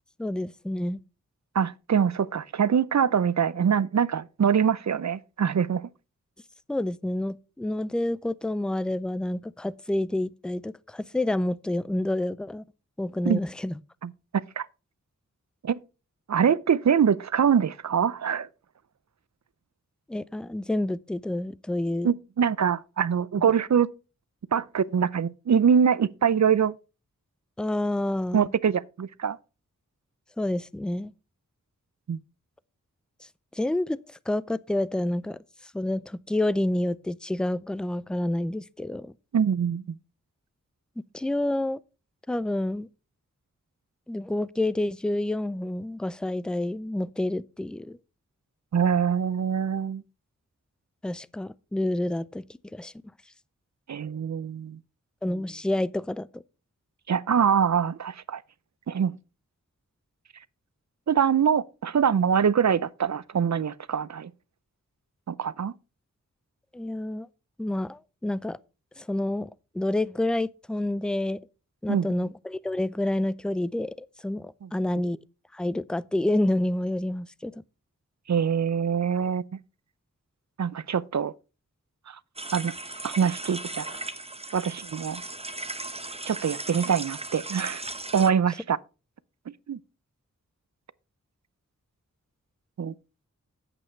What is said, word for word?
そうですね。あ、でもそっか、キャディーカートみたいな、なんか乗りますよね。あれも。そうですね。の、乗ることもあれば、なんか担いでいったりとか、担いだらもっと運動量が多くなりますけど。あ、確かに。え、あれって全部使うんですか？え、あ、全部ってどう、どういう。なんか、あの、ゴルフバッグの中にいみんないっぱいいろいろ持ああ、ってくじゃないですか。そうですね。うん。全部使うかって言われたら、なんか、その時折によって違うからわからないんですけど、うんうん一応、多分、合計でじゅうよんほんが最大持てるっていう、うん。確かルールだった気がします。へえ。へえ。あの、試合とかだと。いや、ああ、ああ確かに。うん。普段の、普段回るぐらいだったらそんなには使わないのかな？いや、まあ、なんか、その、どれくらい飛んで、あとうん。残りどれくらいの距離で、その穴に入るかっていうのにもよりますけど。へえ。なんかちょっと、あの、話聞いてたら、私もちょっとやってみたいなって思いました。うん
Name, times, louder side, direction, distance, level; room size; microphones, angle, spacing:
voice 1, 0.2-1.0 6.7-12.6 13.0-13.7 20.1-22.1 23.4-23.5 27.6-28.5 30.4-31.1 33.5-35.4 35.7-39.1 41.1-41.8 42.3-42.9 44.1-48.0 51.0-52.4 52.7-52.9 55.2-56.4 66.7-67.3 67.6-68.6 69.0-69.5 69.7-71.4 71.8-75.2 75.5-77.6, left 1 dB, 5° left, 0.4 m, -28 dB
voice 2, 1.5-5.8 13.2-13.4 14.0-14.1 14.6-14.7 15.6-15.8 16.3-18.5 22.0-23.9 24.5-26.8 28.3-29.4 32.1-32.2 39.3-40.0 48.7-50.0 53.9-54.8 57.1-58.4 58.9-59.1 61.1-64.3 65.3-65.7 71.9-72.1 74.6-74.7 78.3-79.5 80.6-81.3 82.1-82.2 82.5-82.7 83.0-84.0 84.5-85.2 86.3-87.8 88.1-88.8 89.7-89.8 92.8-92.9, right 7 dB, 60° right, 0.5 m, -24 dB
sound 1, 82.4-88.3, right 2 dB, 20° right, 0.9 m, -37 dB
8.9 x 7.8 x 4.4 m
wide cardioid pair, 55°, 32 cm